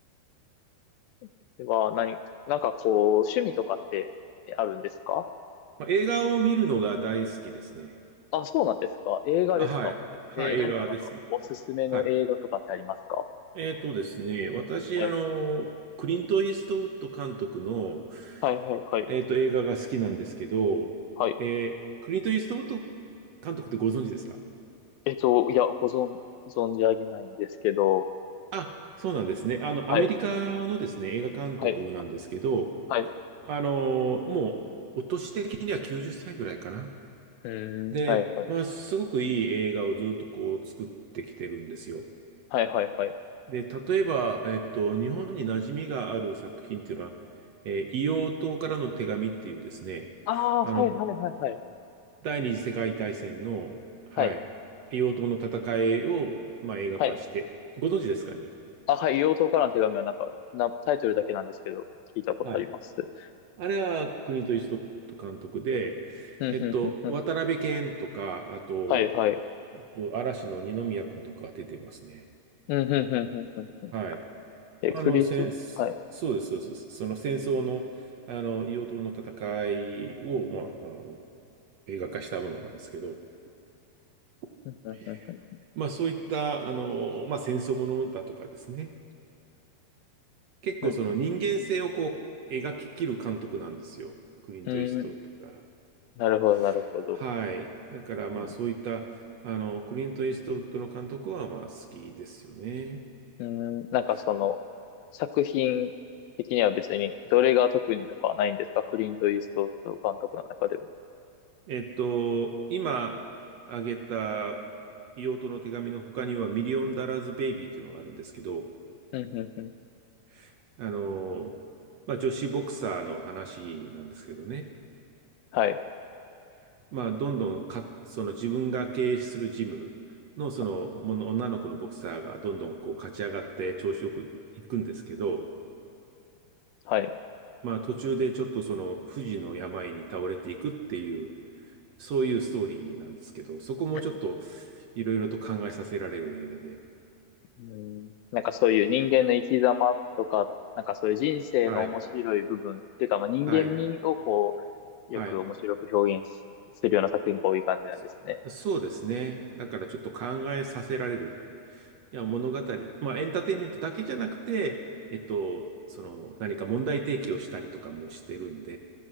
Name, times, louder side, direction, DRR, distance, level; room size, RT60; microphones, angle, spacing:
voice 1, 1.6-2.2 2.5-4.1 4.5-5.2 8.3-8.8 9.1-9.9 10.4-10.9 11.3-13.2 15.0-15.1 18.4-19.1 21.2-21.4 25.1-26.2 26.5-28.0 29.9-30.1 31.6-31.8 32.9-33.1 37.4-38.5 42.5-43.1 50.3-51.6 54.2-54.3 57.0-57.1 58.9-61.8 62.3-62.7 63.2-63.3 66.4-66.9 68.9-69.4 72.7-73.9 74.8-75.5 75.8-75.9 84.7-85.4 90.8-90.9 94.7-95.1 96.2-97.2 98.4-98.5 103.4-104.6 105.1-105.9 106.5-108.7 108.9-110.7 119.1-119.7 125.5-125.8 136.9-137.1 147.6-150.5 150.9-154.5 155.1-156.2 156.8-158.0 158.3-158.4, left 11 dB, 80° left, 10 dB, 2.3 m, -27 dB
voice 2, 5.8-7.9 9.5-10.0 10.3-11.2 11.9-12.0 13.5-15.7 16.0-18.4 19.1-20.9 21.4-21.7 22.0-22.8 23.4-24.4 28.5-28.7 29.0-32.7 33.5-34.6 34.9-36.9 37.9-38.2 38.5-40.9 41.1-42.0 43.5-47.1 47.6-50.1 50.6-50.9 52.2-53.8 54.1-54.4 54.9-57.4 57.8-58.5 62.4-62.6 63.6-64.8 65.2-69.1 69.9-72.2 73.9-74.2 74.9-75.5 76.2-77.8 78.3-81.2 81.9-83.2 84.9-85.3 85.8-88.9 90.6-92.1 92.5-94.1 94.4-95.6 97.1-99.0 99.4-103.0 111.7-113.2 113.7-114.6 115.2-118.7 120.4-120.5 120.8-121.5 122.1-124.6 126.9-129.9 130.4-134.3 134.7-135.4 137.6-141.3 142.0-144.7 145.0-146.8 151.7-151.9 153.5-153.7 155.1-155.4 158.4-161.3 161.7-164.7 165.1-168.8, right 5 dB, 70° right, 4 dB, 1.6 m, -31 dB
27.0 x 21.5 x 6.3 m, 2.6 s
omnidirectional pair, 4.5 m